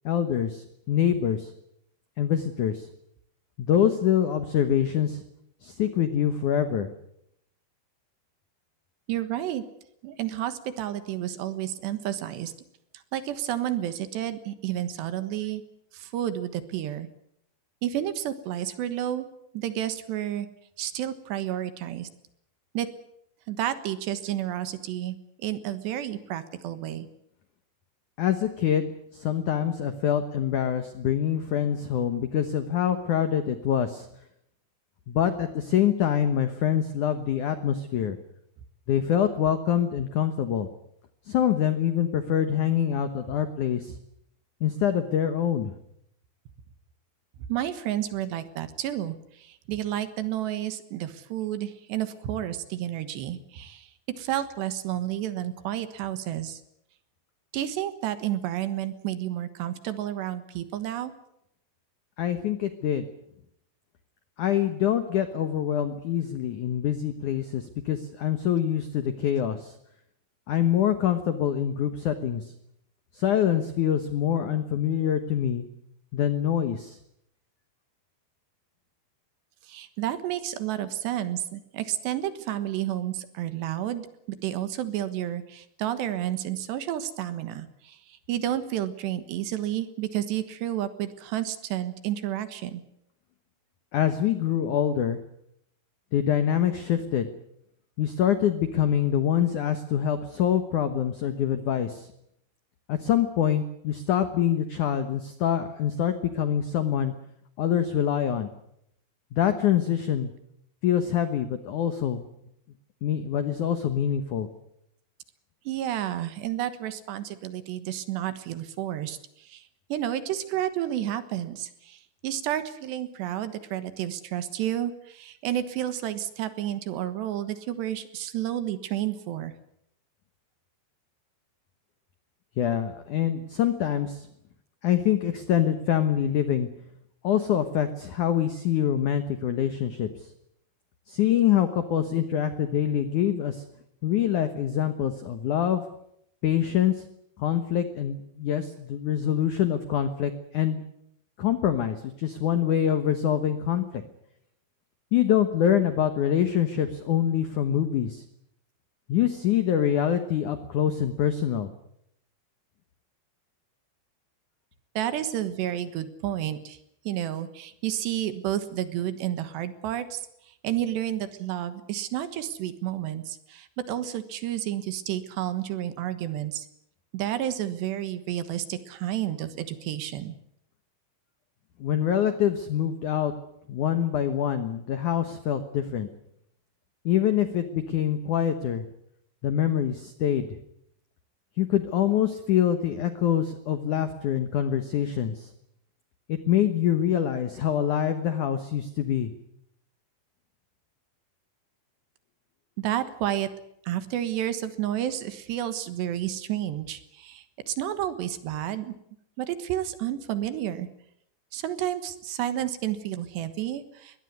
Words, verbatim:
elders, neighbors, and visitors. Those little observations stick with you forever. You're right. And hospitality was always emphasized. Like if someone visited, even suddenly, food would appear. Even if supplies were low, the guests were still prioritized. That, that teaches generosity in a very practical way. As a kid, sometimes I felt embarrassed bringing friends home because of how crowded it was. But at the same time, my friends loved the atmosphere. They felt welcomed and comfortable. Some of them even preferred hanging out at our place instead of their own. My friends were like that too. They liked the noise, the food, and of course, the energy. It felt less lonely than quiet houses. Do you think that environment made you more comfortable around people now? I think it did. I don't get overwhelmed easily in busy places because I'm so used to the chaos. I'm more comfortable in group settings. Silence feels more unfamiliar to me than noise. That makes a lot of sense. Extended family homes are loud, but they also build your tolerance and social stamina. You don't feel drained easily because you grew up with constant interaction. As we grew older, the dynamic shifted. We started becoming the ones asked to help solve problems or give advice. At some point, you stop being the child and start, and start becoming someone others rely on. That transition feels heavy but also me but is also meaningful. Yeah, and that responsibility does not feel forced. You know, it just gradually happens. You start feeling proud that relatives trust you, and it feels like stepping into a role that you were sh- slowly trained for. Yeah, and sometimes I think extended family living also affects how we see romantic relationships. Seeing how couples interacted daily gave us real life examples of love, patience, conflict, and yes, the resolution of conflict and compromise, which is one way of resolving conflict. You don't learn about relationships only from movies. You see the reality up close and personal. That is a very good point. You know, you see both the good and the hard parts, and you learn that love is not just sweet moments, but also choosing to stay calm during arguments. That is a very realistic kind of education. When relatives moved out one by one, the house felt different. Even if it became quieter, the memories stayed. You could almost feel the echoes of laughter and conversations. It made you realize how alive the house used to be. That quiet after years of noise feels very strange. It's not always bad, but it feels unfamiliar. Sometimes silence can feel heavy,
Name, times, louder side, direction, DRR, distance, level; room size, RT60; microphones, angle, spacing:
voice 1, 0.0-1.5 2.2-2.9 3.6-5.2 5.6-6.9 28.2-34.1 35.1-38.2 38.9-40.7 41.3-44.0 44.6-45.7 62.2-63.1 64.4-69.7 70.5-72.5 73.1-75.7 76.1-77.0 93.9-95.2 96.1-97.3 98.0-102.1 102.9-107.1 107.6-108.5 109.3-110.3 110.8-112.3 113.0-114.5 132.6-134.3 134.8-136.7 137.2-140.3 141.1-143.6 144.0-145.8 146.4-147.1 147.4-150.9 151.4-154.0 155.1-158.2 159.1-161.7 181.8-183.3 183.7-186.1 187.1-188.8 189.4-190.5 191.6-195.5 196.3-199.3, left 10 dB, 85° left, 10 dB, 1.7 m, -25 dB
voice 2, 9.1-9.6 10.0-12.5 13.1-15.6 15.9-17.1 17.8-19.3 19.5-20.5 20.8-22.1 22.7-22.9 23.5-27.1 47.5-53.9 54.2-56.6 57.5-61.1 79.7-92.8 115.7-129.5 165.0-166.8 167.0-170.2 170.5-176.7 177.1-180.3 202.8-203.5 203.8-208.9 209.4-210.9 211.5-214.2, right 12 dB, 70° right, 12 dB, 3.3 m, -31 dB
22.5 x 18.5 x 9.5 m, 0.76 s
omnidirectional pair, 5.5 m